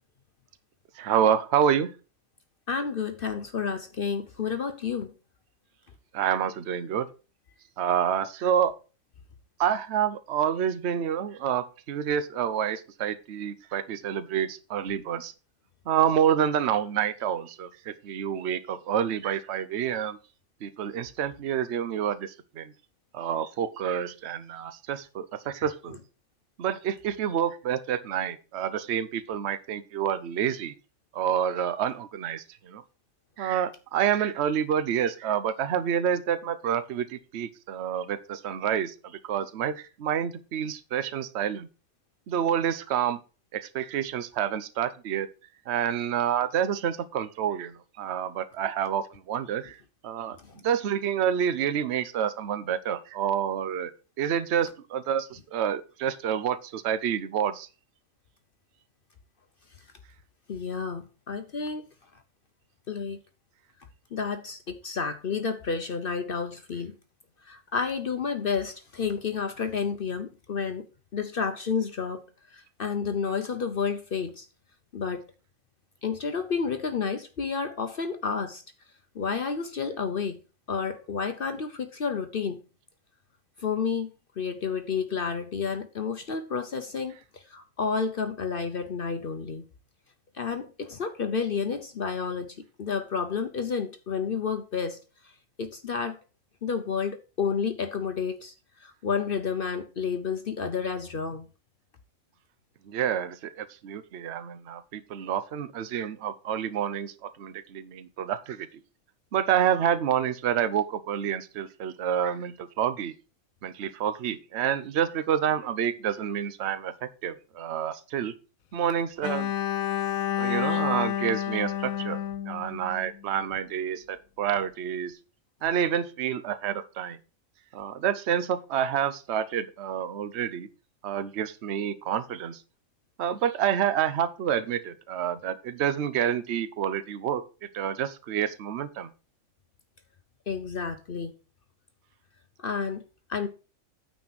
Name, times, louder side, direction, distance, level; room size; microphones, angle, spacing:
voice 1, 0.9-1.9 6.1-7.1 7.8-8.7 9.6-15.3 15.9-20.2 20.6-22.7 23.1-26.0 26.6-30.7 31.1-32.8 33.4-41.7 42.3-43.2 43.5-45.3 45.7-50.4 50.6-53.9 54.2-57.7 102.8-108.8 109.3-113.1 113.6-118.3 118.7-119.5 120.4-122.2 122.5-125.2 125.6-127.2 127.7-130.7 131.0-132.6 133.2-139.1, right 9 dB, 60° right, 0.9 m, -28 dB
voice 2, 2.7-5.1 50.4-50.5 60.5-61.9 62.9-63.2 64.1-67.0 67.4-70.9 71.1-72.2 72.5-74.5 74.9-75.3 76.0-78.6 79.1-80.4 80.7-82.6 83.6-84.1 84.4-89.7 90.3-95.0 95.6-96.2 96.6-98.5 98.8-101.5 140.5-141.3 142.6-143.0 143.3-143.5, left 6 dB, 50° left, 0.8 m, -30 dB
Bowed string instrument, 119.2-123.3, left 11 dB, 85° left, 1.1 m, -30 dB
9.1 x 4.3 x 5.7 m
omnidirectional pair, 1.4 m